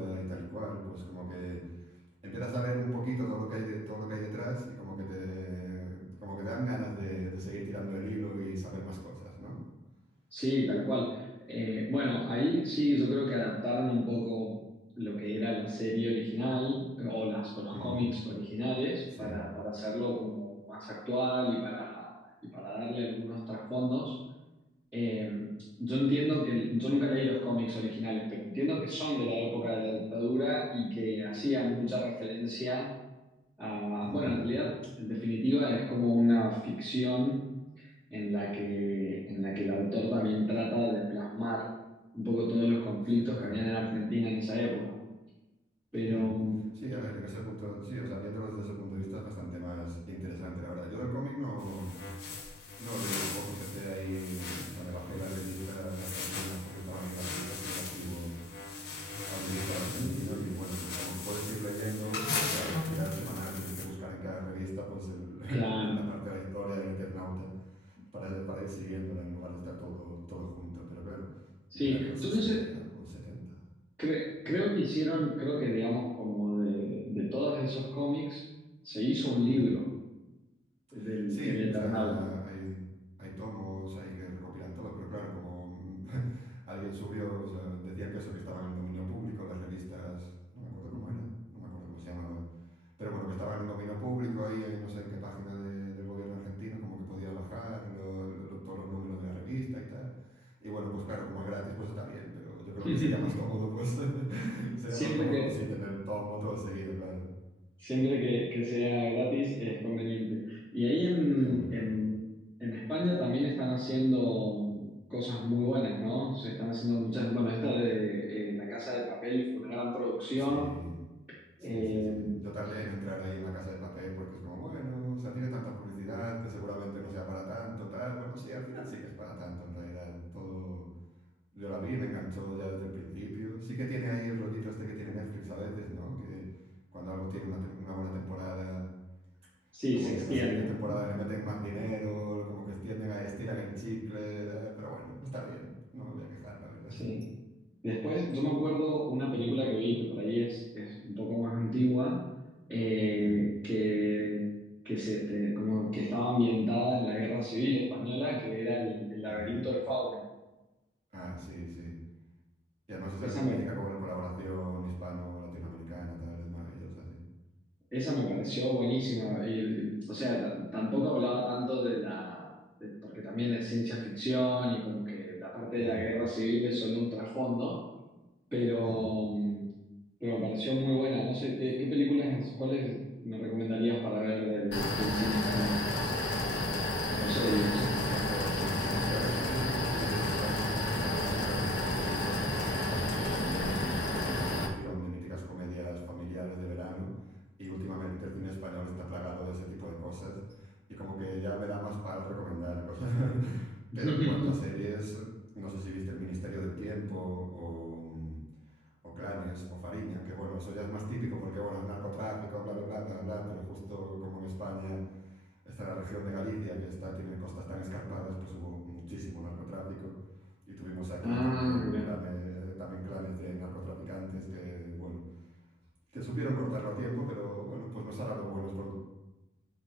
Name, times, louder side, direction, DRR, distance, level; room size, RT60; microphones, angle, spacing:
voice 1, 0.0-2.0 2.2-9.6 17.7-18.1 19.2-19.4 34.0-34.4 43.2-43.6 46.0-46.3 46.8-52.0 52.8-58.3 59.3-71.3 71.7-73.6 79.5-79.7 80.9-82.9 83.2-92.4 93.0-107.3 111.4-112.0 120.4-121.0 121.6-130.9 131.5-136.5 136.9-138.8 140.0-147.0 153.2-153.4 159.3-159.6 161.1-162.0 162.9-167.2 175.8-176.0 178.8-179.1 187.7-197.1 197.6-208.4 209.0-215.0 215.3-220.1 220.7-225.2 226.1-228.9, right 1 dB, 35° right, -7 dB, 3.6 m, -38 dB
voice 2, 10.3-14.6 15.0-22.2 22.5-24.2 24.9-32.9 33.6-37.5 37.8-41.6 42.1-44.9 45.9-46.6 59.9-60.1 65.5-66.0 71.7-72.7 74.0-78.5 78.8-79.8 80.9-82.3 90.9-91.3 102.8-103.1 104.9-105.5 107.8-112.2 112.6-120.7 121.6-122.4 139.7-141.0 141.7-141.9 146.9-147.3 147.8-152.3 152.7-154.4 154.8-160.2 163.2-163.6 167.9-172.5 172.8-177.8 178.5-179.6 180.2-185.8 187.2-187.8 203.9-204.5 221.2-222.1, equal, 10° right, -14 dB, 3.5 m, -31 dB
sound 1, 51.6-63.9, left 4 dB, 60° left, 1.8 m, -39 dB
sound 2, 184.7-194.7, left 1 dB, 75° left, 1.7 m, -31 dB
14.0 x 5.7 x 3.2 m, 1.0 s
head